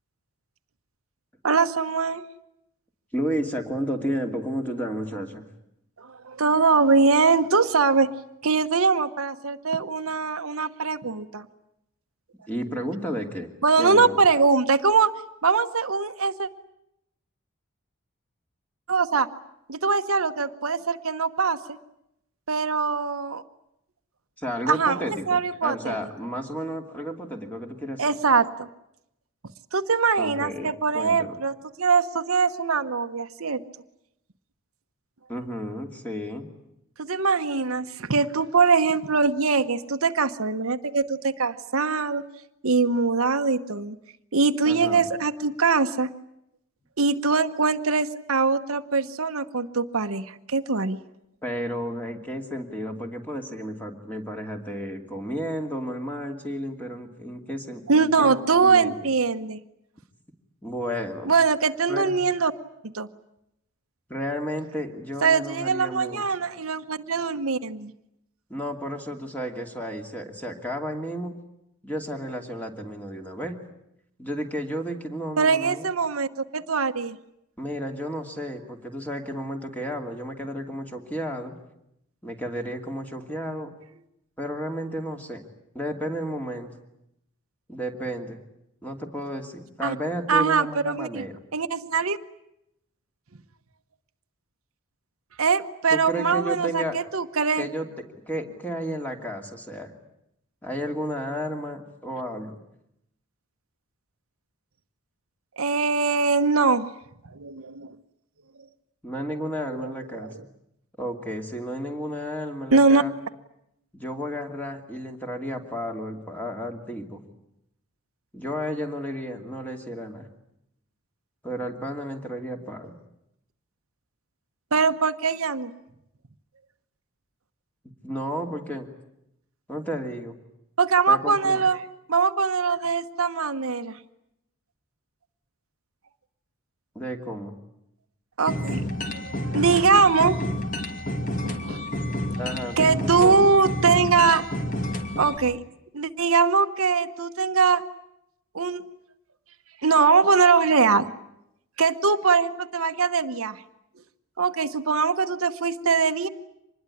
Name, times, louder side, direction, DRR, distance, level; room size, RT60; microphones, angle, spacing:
voice 1, 1.4-2.2 6.1-8.1 8.4-11.5 13.6-15.1 15.4-16.5 18.9-19.3 19.7-21.6 22.5-23.4 24.7-26.0 28.0-28.7 29.7-33.6 37.0-42.2 42.6-44.0 44.3-46.1 47.0-51.0 57.9-59.6 61.3-62.5 62.9-63.1 65.2-67.9 75.4-76.3 76.5-77.2 89.8-89.9 90.3-91.2 91.5-92.2 95.4-97.7 105.6-106.9 107.3-107.9 109.7-110.3 112.7-113.0 124.7-125.7 130.8-131.8 132.1-134.0 138.4-138.8 139.1-140.4 141.4-141.8 142.8-144.5 145.2-145.6 145.9-147.8 148.5-148.8 149.8-151.1 151.8-153.6 154.4-156.3, right 4 dB, 80° right, 9 dB, 1.1 m, -22 dB
voice 2, 3.1-5.4 12.5-13.5 13.8-14.2 24.4-28.0 30.2-31.4 35.3-36.5 44.6-45.1 51.4-59.0 60.6-61.3 61.9-62.2 64.1-66.2 68.5-71.3 71.8-73.6 74.2-75.9 77.6-81.6 82.2-83.7 84.4-85.4 85.7-86.7 87.7-88.4 88.8-91.4 95.9-97.0 97.6-97.9 98.3-100.0 100.6-102.6 109.0-110.5 111.0-113.1 113.9-117.2 118.3-120.3 121.4-122.9 128.0-128.9 129.7-130.4 131.1-131.6 136.9-137.6 142.4-143.5, equal, 10° left, 4 dB, 2.7 m, -32 dB
sound 1, 138.5-145.4, left 1 dB, 40° left, 2.7 m, -29 dB
25.5 x 20.5 x 10.0 m, 0.81 s
head